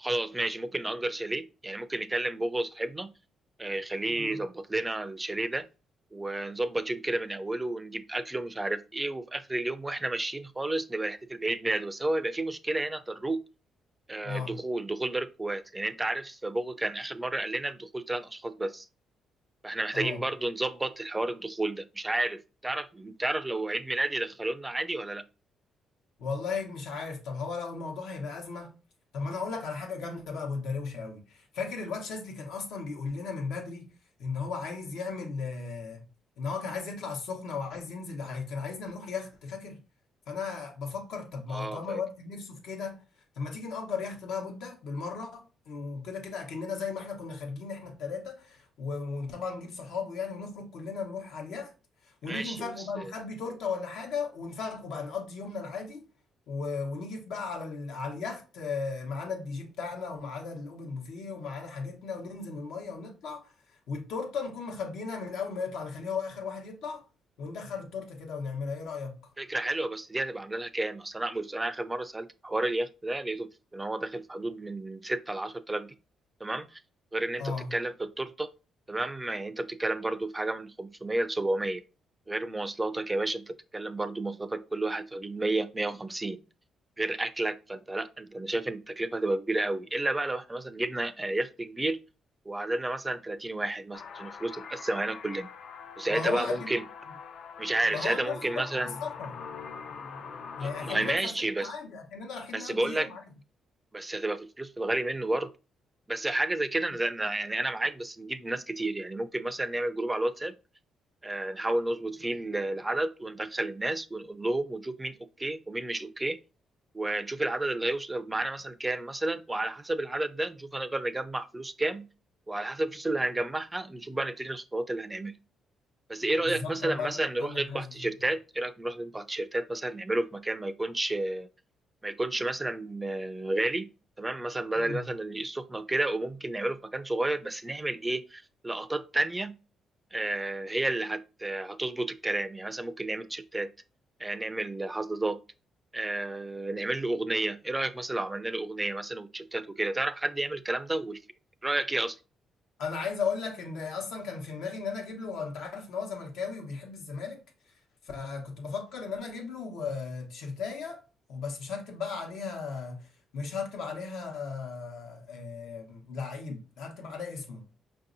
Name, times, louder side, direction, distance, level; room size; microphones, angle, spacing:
voice 1, 0.0-3.1 3.6-5.6 6.1-13.4 14.1-18.9 19.6-25.2 41.5-42.0 52.3-53.1 69.4-75.9 76.4-76.8 77.1-78.5 78.9-81.8 82.3-86.4 87.0-92.0 92.5-95.5 96.0-96.8 97.6-99.0 100.6-101.7 102.5-103.1 103.9-105.5 106.1-110.5 111.2-116.4 116.9-122.1 122.5-125.3 126.1-131.5 132.0-133.9 134.2-139.5 140.1-143.7 144.2-145.4 145.9-151.2 151.6-152.2, right 2 dB, 15° right, 0.4 m, -31 dB
voice 2, 14.2-14.6 19.9-20.2 26.2-28.7 29.1-33.9 34.2-36.1 36.4-39.8 40.3-43.0 43.4-51.7 52.0-56.1 56.5-67.0 67.4-69.3 77.4-77.7 96.1-96.8 97.9-99.3 100.6-101.3 101.6-103.2 126.5-127.9 134.7-135.1 152.8-157.4 158.0-161.0 161.3-167.7, left 5 dB, 80° left, 1.1 m, -36 dB
sound 1, 93.9-101.2, left 6 dB, 60° left, 0.4 m, -43 dB
5.1 x 2.7 x 2.6 m
cardioid pair, 90°, 0 cm